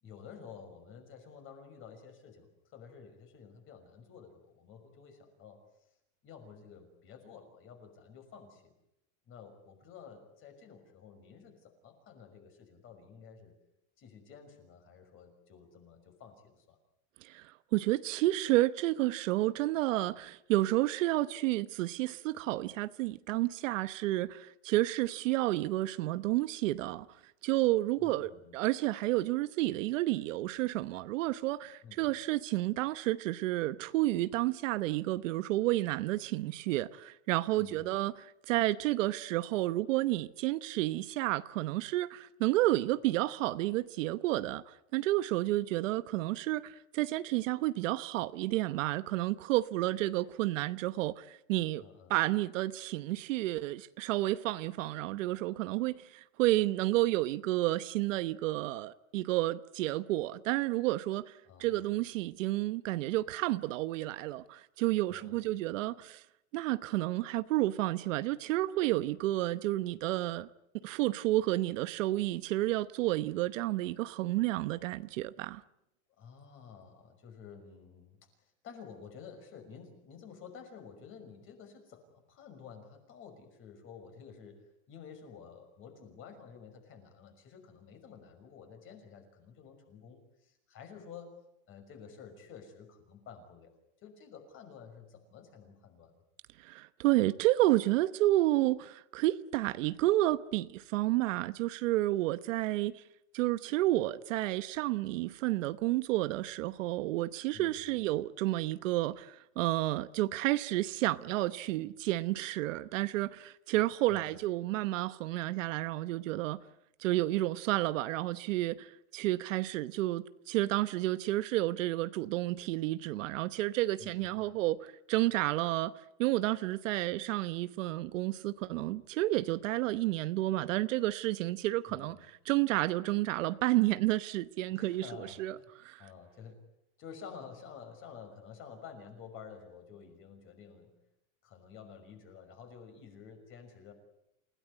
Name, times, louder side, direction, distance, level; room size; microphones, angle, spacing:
voice 1, 0.0-5.6 6.2-8.7 9.3-13.5 14.0-16.8 28.0-28.5 31.8-32.2 37.6-38.0 51.8-52.2 61.4-61.9 65.1-65.5 76.2-78.2 78.6-91.4 91.7-93.7 94.0-96.1 107.5-108.0 114.1-114.4 124.0-124.6 131.9-132.3 134.7-135.7 136.0-136.6 137.0-140.9 141.4-143.9, left 6 dB, 30° left, 5.9 m, -51 dB
voice 2, 17.2-27.1 27.4-38.1 38.5-51.8 52.1-61.3 61.6-66.2 66.5-70.5 70.8-75.6 96.6-103.0 103.3-116.6 117.0-125.9 126.2-132.2 132.5-136.0, right 17 dB, 65° right, 1.0 m, -31 dB
28.5 x 17.5 x 9.6 m
supercardioid pair, 165°, 41 cm